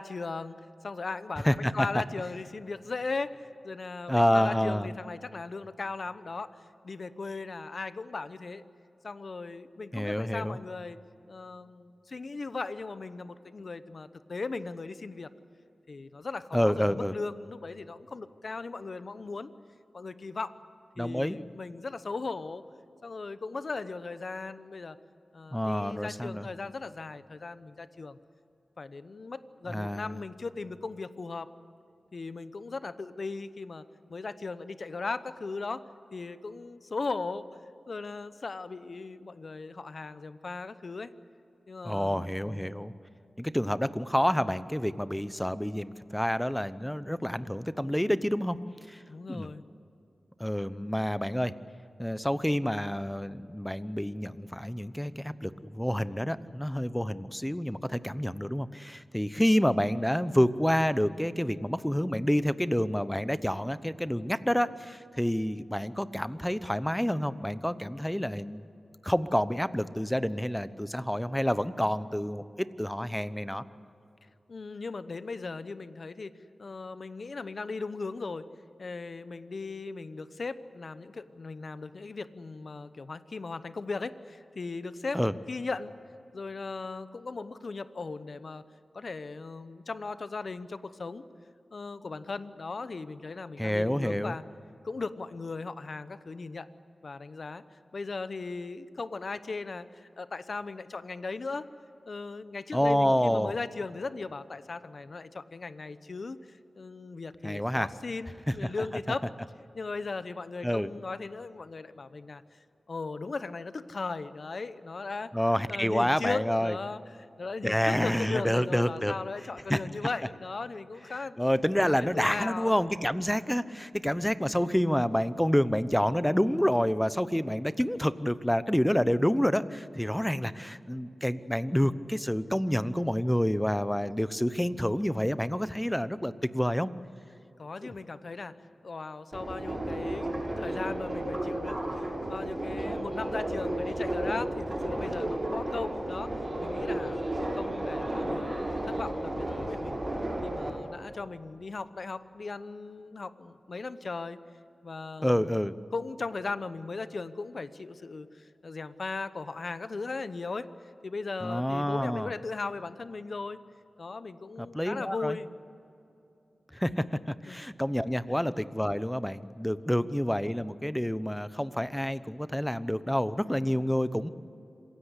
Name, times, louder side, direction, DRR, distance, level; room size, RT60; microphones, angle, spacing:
voice 1, 0.0-6.5 6.8-8.6 9.0-11.0 11.3-15.3 15.9-19.5 19.9-20.5 21.0-22.6 23.0-25.0 25.3-28.2 28.8-31.5 32.1-35.8 36.1-37.4 37.9-41.1 41.7-42.7 49.1-49.6 74.5-76.3 76.6-78.5 78.8-85.2 85.5-85.9 86.3-88.6 88.9-91.2 91.7-94.4 94.8-96.7 97.0-97.6 97.9-101.7 102.1-109.3 109.7-112.6 112.9-115.3 115.7-121.4 121.9-122.7 130.2-130.5 137.6-138.5 138.8-140.3 140.6-150.0 150.4-154.4 154.8-155.6 155.9-160.7 161.0-163.6 164.0-165.5 167.5-167.6 168.3-168.4, left 3 dB, 60° left, 13 dB, 0.9 m, -38 dB
voice 2, 1.4-2.0 4.1-4.9 9.9-10.6 16.5-17.1 21.0-21.4 25.5-26.5 29.7-30.2 41.8-42.9 43.4-48.6 48.9-49.0 49.3-49.5 50.4-51.5 52.0-68.6 69.0-73.6 85.1-85.3 93.6-94.4 102.7-103.5 107.4-107.9 108.5-108.6 110.6-110.9 115.3-116.8 117.6-119.1 119.7-119.8 121.4-136.9 137.8-137.9 155.2-155.8 161.4-162.3 164.6-165.4 166.7-174.3, equal, 5° left, 14 dB, 0.9 m, -28 dB
Subway metro underground, 139.3-150.7, right 1 dB, 30° right, 7.8 m, -33 dB
26.5 x 16.5 x 8.2 m, 2.8 s
cardioid pair, 55°, 0 cm